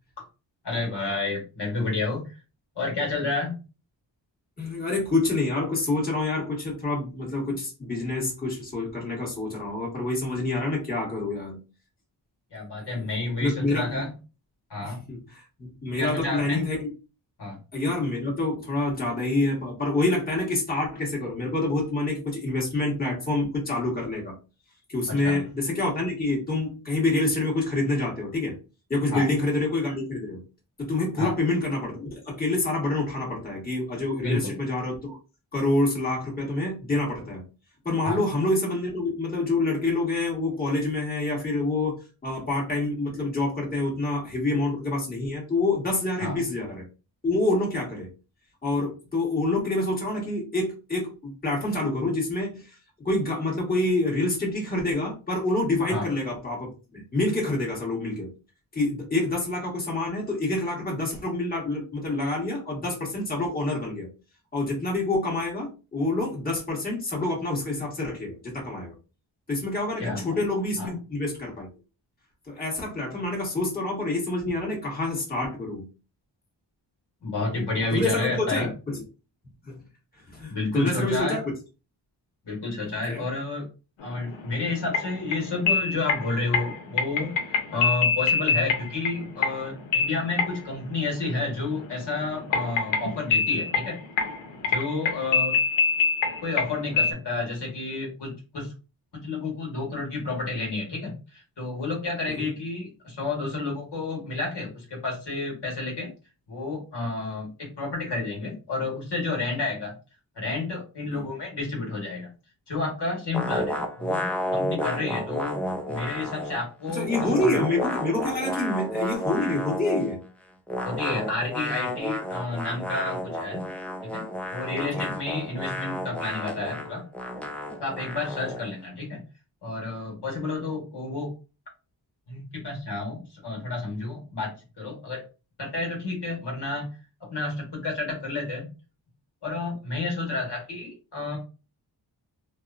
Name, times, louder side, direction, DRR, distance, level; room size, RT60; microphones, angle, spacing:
voice 1, 0.6-2.4 2.8-3.5 12.5-14.1 14.7-15.0 16.0-16.6 17.4-17.6 25.1-25.4 29.1-29.3 31.2-31.4 34.2-34.6 38.0-38.2 46.2-46.4 55.9-56.1 70.0-70.4 70.8-71.0 77.2-78.7 80.5-81.4 82.4-83.6 84.0-94.0 94.6-95.6 96.4-98.7 99.2-106.1 106.5-109.9 110.4-112.3 112.7-114.3 114.5-115.6 115.9-117.6 120.8-123.6 124.0-124.2 124.5-127.0 127.8-129.2 129.6-131.3 132.3-135.2 135.6-136.9 137.2-138.7 139.4-141.4, left 3 dB, 60° left, -1 dB, 1.2 m, -30 dB
voice 2, 4.6-11.6 12.8-13.1 13.4-14.0 14.8-16.9 17.7-24.3 24.9-28.6 28.9-30.4 30.8-35.2 35.5-37.4 37.8-42.0 42.2-46.8 47.2-48.1 48.6-52.8 53.0-58.3 58.7-64.1 64.5-68.9 69.5-71.7 72.5-75.9 77.9-79.0 79.7-79.8 80.3-81.4 83.1-83.3 102.3-102.5 111.1-111.3 116.9-120.2 124.9-125.1, left 2 dB, 20° left, -2 dB, 1.2 m, -27 dB
sound 1, 84.0-97.1, left 5 dB, 80° left, 0.7 m, -26 dB
sound 2, 113.3-116.6 116.9-120.2 120.7-128.7, left 1 dB, 5° left, 0.4 m, -31 dB
2.9 x 2.1 x 2.3 m, 0.32 s
wide cardioid pair, 95°, 45 cm